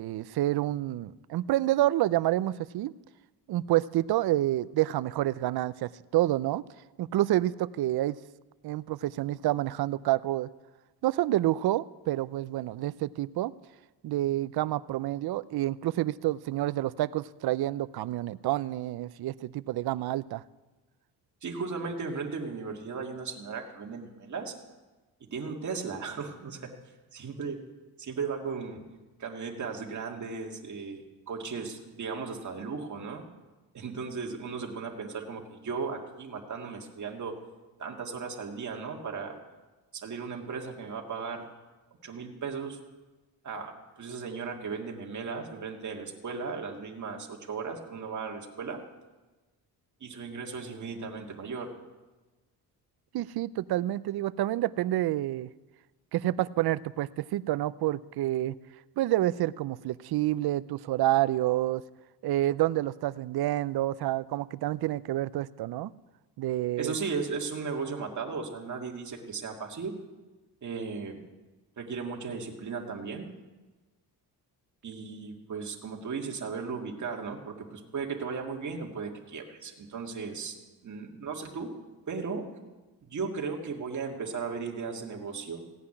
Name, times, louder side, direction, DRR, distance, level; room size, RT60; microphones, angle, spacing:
voice 1, 0.0-2.9 3.5-6.6 7.0-8.2 8.6-10.5 11.0-13.5 14.0-20.4 53.1-55.5 56.1-58.5 59.0-61.8 62.2-65.9 66.4-67.0, right 15 dB, 65° right, 18 dB, 0.5 m, -28 dB
voice 2, 21.4-24.5 25.3-26.7 27.1-27.6 28.0-28.8 29.2-33.2 33.7-37.4 37.8-39.4 39.9-41.4 42.0-42.8 43.4-48.8 50.0-51.7 66.8-69.9 70.6-71.2 71.8-73.3 74.8-80.5 80.8-81.7 82.1-82.4 83.0-85.6, right 5 dB, 45° right, 1 dB, 2.0 m, -36 dB
16.5 x 5.8 x 9.8 m, 1.2 s
cardioid pair, 105°, 41 cm